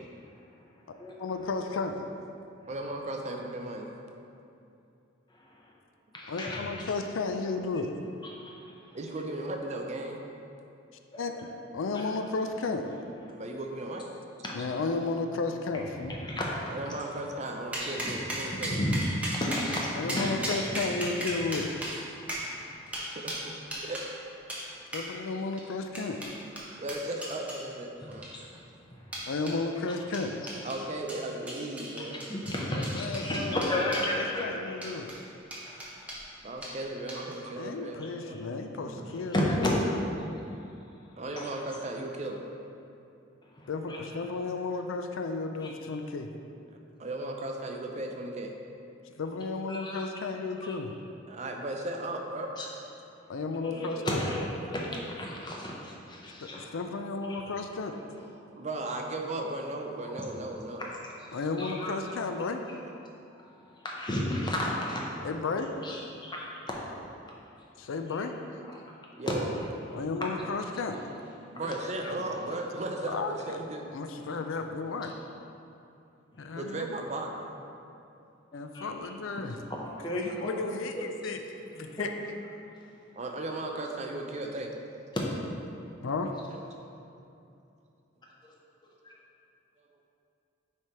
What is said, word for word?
I don't want to cross country. I don't want to cross country with your money. I don't want to cross country, you do it. It's going to give you money without game. I don't want to cross country. But you going to give me money? Man, I don't want to cross country. I don't want to cross country. I don't want to cross country, you do it. I don't want to cross country. I don't want to cross country. Okay, we have to leave. I'm scared of it. Man, you supposed to kill him. I don't want to cross country, you kill him. Step on your motor cross country, you'll do it for twenty K. Oh, you want to cross country, you'll pay twenty K. Step on your motor cross country, you'll kill him. Alright, but set up, bro. I am on the cross country. Step on your motor cross country. Bro, I give up, but no, but no, no, no. I am on the cross country, boy. Hey, boy. Say, boy. Yeah. I am on the cross country. Boy, say it, bro. What is the opportunity? I'm straight up your wife. The drink my body. And fuck the drink. Okay, what do we eat? I don't want to cross country, you will kill a thing. Huh?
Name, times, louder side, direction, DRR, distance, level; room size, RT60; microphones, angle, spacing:
voice 1, 0.2-0.6 0.9-1.4 2.6-2.7 5.3-5.7 6.1-7.0 8.2-9.0 11.1-11.3 11.8-12.0 14.4-15.0 15.7-16.9 17.8-21.0 22.2-22.8 24.7-24.8 28.0-28.6 28.9-29.5 29.9-30.0 30.6-30.8 31.9-34.9 36.5-36.6 38.0-38.5 38.9-41.8 43.4-44.1 44.4-44.5 45.6-45.7 49.7-50.0 50.6-50.7 52.6-52.7 53.2-56.7 57.3-57.8 61.0-62.0 63.2-65.0 65.5-66.8 67.6-67.7 68.1-68.2 68.6-69.1 70.1-70.3 70.9-71.0 71.8-71.9 74.4-74.5 75.0-75.1 76.3-76.6 78.5-78.9 79.3-80.7 81.0-81.4 81.7-82.1 82.7-82.8 83.5-83.6 85.1-85.2 86.0-86.3, left 1 dB, 20° left, -3 dB, 0.9 m, -35 dB
voice 2, 0.9-2.0 6.3-7.9 11.2-11.5 11.7-12.8 14.5-16.1 20.0-21.7 24.9-26.2 29.3-30.3 32.9-33.6 34.1-35.1 37.6-39.7 43.7-46.3 49.2-50.9 53.3-54.2 56.4-57.9 61.3-62.6 65.2-65.7 67.8-68.6 69.9-71.0 72.0-72.3 73.0-73.6 73.9-75.1 76.4-76.9 78.5-79.5 80.1-80.9 81.2-81.4 81.7-82.1 86.0-86.3, left 3 dB, 85° left, 6 dB, 0.5 m, -33 dB
voice 3, 2.7-3.9 8.9-10.2 13.3-14.1 16.7-18.8 23.2-23.5 23.8-24.0 26.8-28.3 30.6-32.2 36.4-38.4 39.0-39.1 41.2-42.4 44.6-44.8 47.0-48.6 51.3-52.6 58.6-60.9 69.2-69.5 71.5-73.9 76.6-77.5 83.2-84.7, right 2 dB, 35° right, 2 dB, 0.5 m, -36 dB
sound 1, 17.7-24.1 24.5-24.6 24.9-25.1 25.6-27.6 28.1-28.6 29.1-29.6 30.1-30.8 31.1-34.1 34.7-35.2 35.5-36.2 36.6-36.8 37.1-37.4, right 1 dB, 5° right, 0.9 m, -36 dB
9.6 x 3.4 x 4.3 m, 2.7 s
head